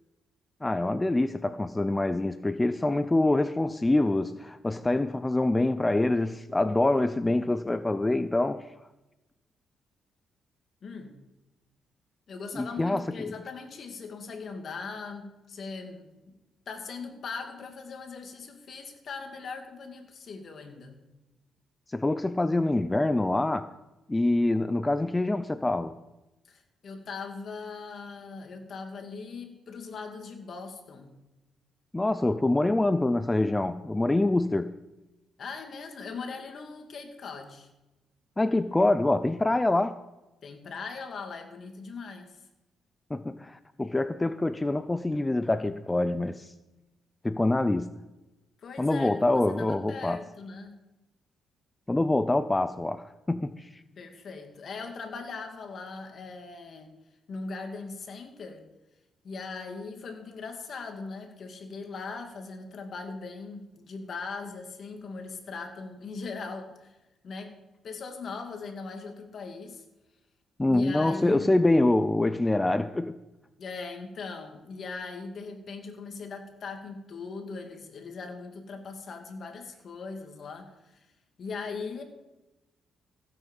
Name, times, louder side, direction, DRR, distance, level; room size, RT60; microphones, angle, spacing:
voice 1, 0.6-8.7 12.6-13.3 21.9-23.7 24.1-25.9 31.9-34.7 38.4-40.0 43.1-46.5 47.2-47.9 48.8-50.2 51.9-53.8 70.6-73.2, left 2 dB, 15° left, 12 dB, 0.5 m, -25 dB
voice 2, 10.8-11.2 12.3-16.3 16.7-21.0 26.5-31.2 35.4-37.7 40.4-42.4 48.6-50.7 54.0-56.9 57.3-58.6 59.2-67.0 67.2-67.5 67.8-69.8 70.7-71.6 73.6-81.1 81.4-82.0, left 4 dB, 55° left, 5 dB, 2.2 m, -40 dB
15.5 x 8.0 x 5.4 m, 1.0 s
cardioid pair, 90°, 0 cm